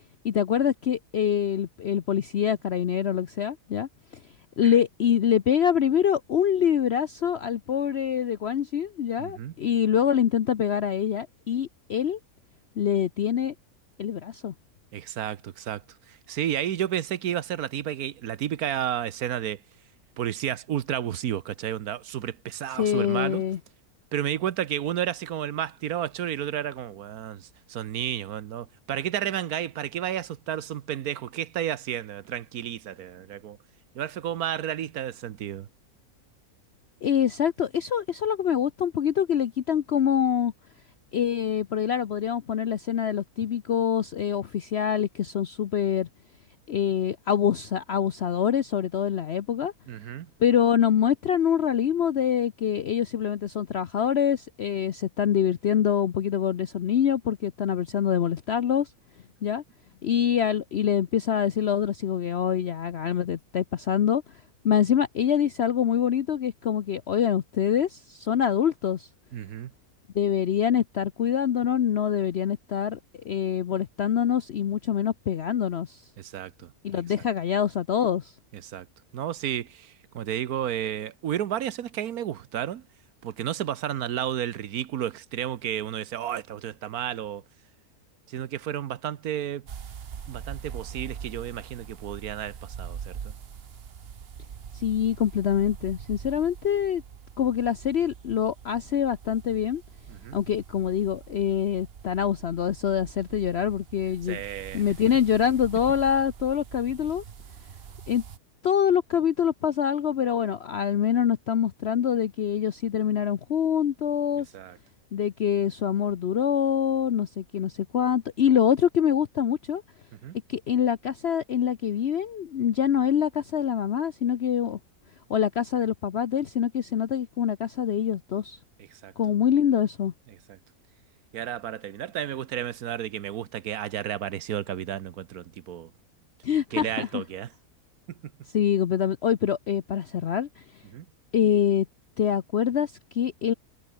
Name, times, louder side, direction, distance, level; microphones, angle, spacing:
voice 1, 0.2-3.9 4.6-12.2 12.8-13.5 14.0-14.5 22.8-23.6 37.0-40.5 41.1-46.1 46.7-49.7 50.4-58.9 59.4-59.6 60.0-64.2 64.6-69.1 70.1-73.0 73.2-76.0 76.8-78.3 94.7-97.0 97.4-99.8 100.3-104.4 104.7-107.2 108.1-108.2 108.6-114.5 115.1-119.8 120.5-124.8 125.3-128.6 129.2-130.1 136.4-137.2 138.5-140.6 141.3-141.9 142.2-143.5, left 9 dB, 55° left, 0.9 m, -25 dB
voice 2, 9.2-9.5 14.9-19.6 20.2-23.4 24.1-33.6 33.9-35.7 49.9-50.3 69.3-69.7 76.2-77.0 78.5-78.9 79.1-82.8 83.2-87.4 88.3-89.7 90.3-93.3 100.1-100.4 104.3-104.8 114.5-114.8 120.2-120.4 128.9-129.1 130.5-130.6 131.3-135.9 136.7-137.5 138.2-138.3 140.9-141.0, right 10 dB, 75° right, 1.4 m, -32 dB
sound 1, 89.7-108.4, right 7 dB, 45° right, 1.0 m, -43 dB
omnidirectional pair, 1.6 m